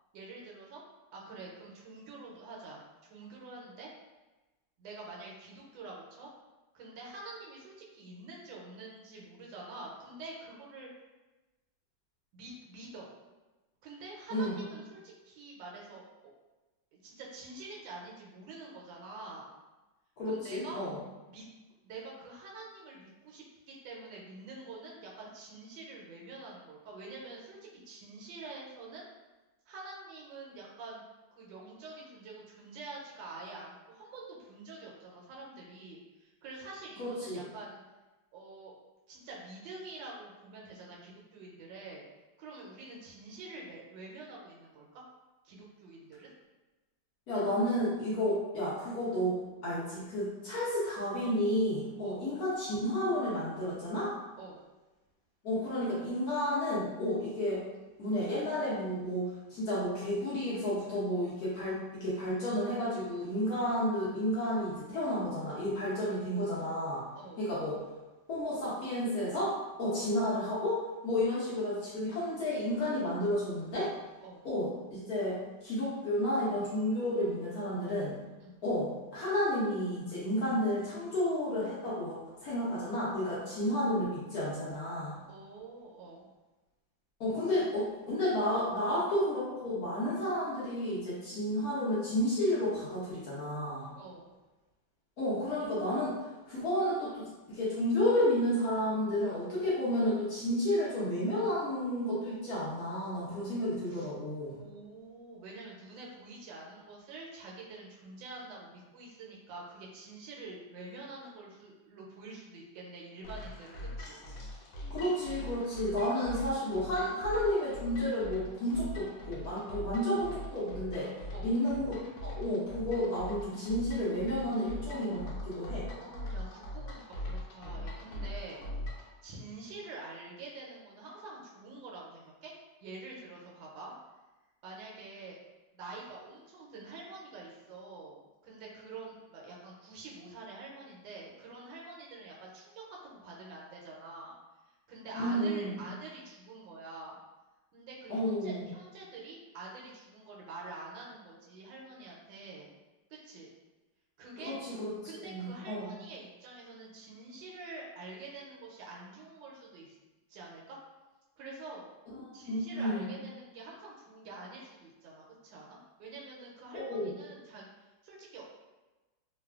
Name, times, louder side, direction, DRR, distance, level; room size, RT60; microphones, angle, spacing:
voice 1, 0.1-0.8 1.1-3.9 4.8-6.3 6.7-10.9 12.3-13.1 13.8-16.3 16.9-19.5 20.3-20.8 21.3-21.5 21.8-29.1 29.7-31.0 31.3-37.8 38.3-38.8 39.1-42.0 42.4-45.0 45.4-46.3 52.0-52.3 54.4-54.6 67.2-67.4 69.9-70.1 71.1-71.3 74.2-74.4 78.4-78.6 85.3-86.3 93.9-94.3 103.9-104.1 104.6-114.2 119.8-120.0 121.3-121.5 124.8-125.0 125.9-128.6 129.2-133.9 134.6-135.4 135.7-138.2 138.4-144.4 144.6-147.2 147.7-152.7 153.2-153.5 154.2-154.6 155.0-160.0 160.3-160.8 161.4-161.9 162.3-168.4, right 3 dB, 80° right, -3 dB, 1.3 m, -47 dB
voice 2, 20.2-21.0 37.0-37.4 47.3-54.1 55.4-57.6 58.0-67.0 67.4-67.8 68.3-69.5 69.8-70.8 71.0-73.9 74.4-75.4 75.6-78.2 78.6-85.2 87.2-93.9 95.2-96.2 96.5-104.6 114.9-121.1 121.4-125.9 145.1-145.8 148.1-148.7 154.4-154.9 155.2-155.9 162.4-163.1 166.7-167.1, left 1 dB, 60° left, -8 dB, 1.1 m, -31 dB
sound 1, 113.2-129.1, left 1 dB, 85° left, 1.3 m, -42 dB
3.1 x 2.2 x 2.3 m, 1.1 s
omnidirectional pair, 2.0 m